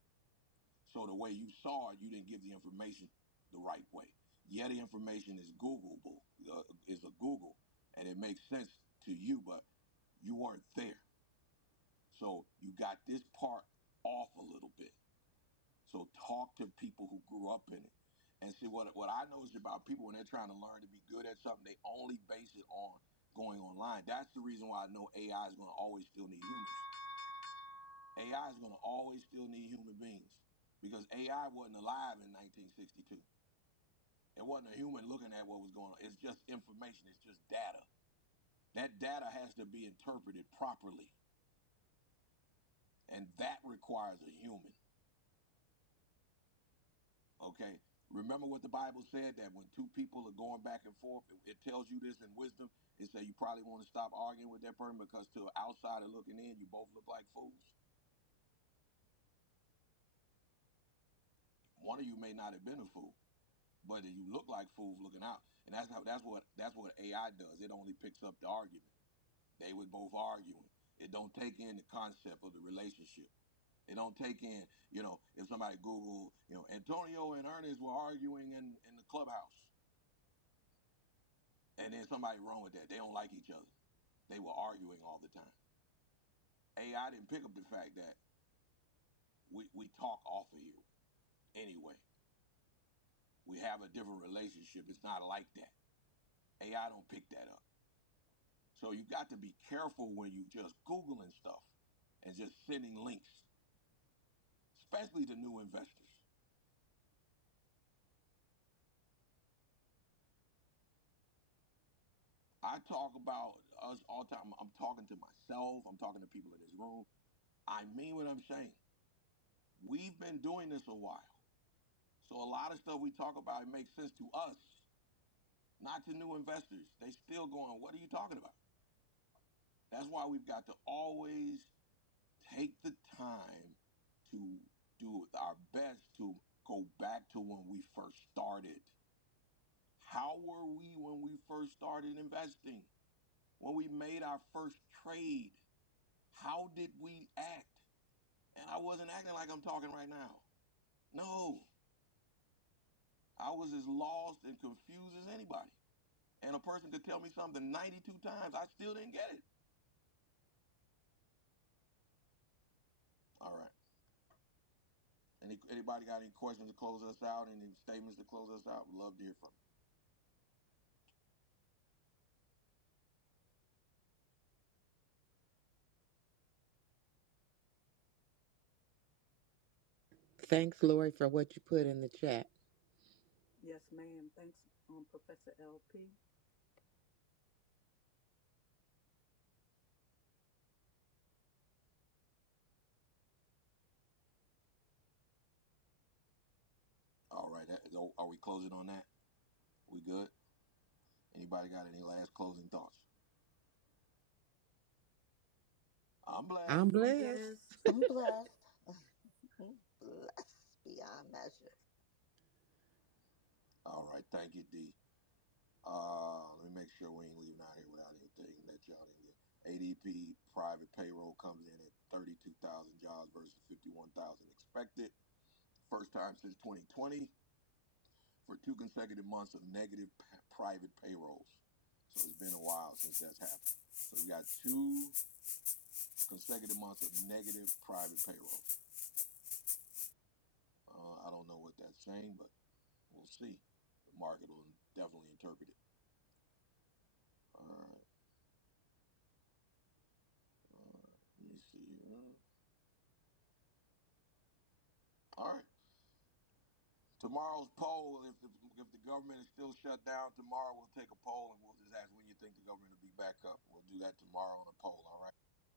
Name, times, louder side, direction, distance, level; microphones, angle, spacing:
voice 1, 0.9-3.1 3.5-4.1 4.4-7.5 7.9-9.6 10.2-11.0 12.1-13.6 14.0-14.9 15.9-17.9 18.4-23.0 23.3-30.3 30.8-33.2 34.4-37.9 38.7-41.1 43.1-44.7 47.4-47.8 48.1-52.7 53.0-57.6 61.8-63.1 63.8-68.8 69.6-70.7 71.0-73.3 73.9-79.7 81.8-83.7 84.3-85.5 86.8-88.1 89.5-90.8 91.5-92.0 93.5-95.7 96.6-97.6 98.8-101.7 102.2-103.4 104.8-106.2 112.6-117.0 117.7-118.7 119.8-121.3 122.2-124.8 125.8-128.5 129.9-131.7 132.4-133.7 134.2-134.6 135.0-136.4 136.6-138.8 140.0-142.9 143.6-145.5 146.3-147.6 148.6-150.4 151.1-151.7 153.4-155.7 156.4-159.4 163.4-163.7 165.4-169.5 197.3-199.1 199.9-200.3 201.3-203.0 206.2-206.8 213.8-214.9 215.8-219.3 219.6-225.1 225.9-227.3 228.5-231.6 232.1-233.6 234.1-235.1 236.3-238.6 240.9-242.5 243.1-243.6 244.1-245.7 247.5-248.0 250.7-252.4 255.4-255.7 257.2-265.3, equal, 15° right, 1.0 m, -46 dB
voice 2, 180.4-182.5 206.7-207.4, right 14 dB, 75° right, 1.3 m, -33 dB
voice 3, 183.6-184.6 184.9-186.2 206.9-207.6, left 4 dB, 40° left, 1.9 m, -51 dB
voice 4, 207.9-208.5 208.9-209.1 209.6-210.4 210.9-211.7, left 7 dB, 60° left, 2.5 m, -44 dB
Rattle (instrument), 232.2-240.1, left 10 dB, 80° left, 2.0 m, -42 dB
omnidirectional pair, 2.4 m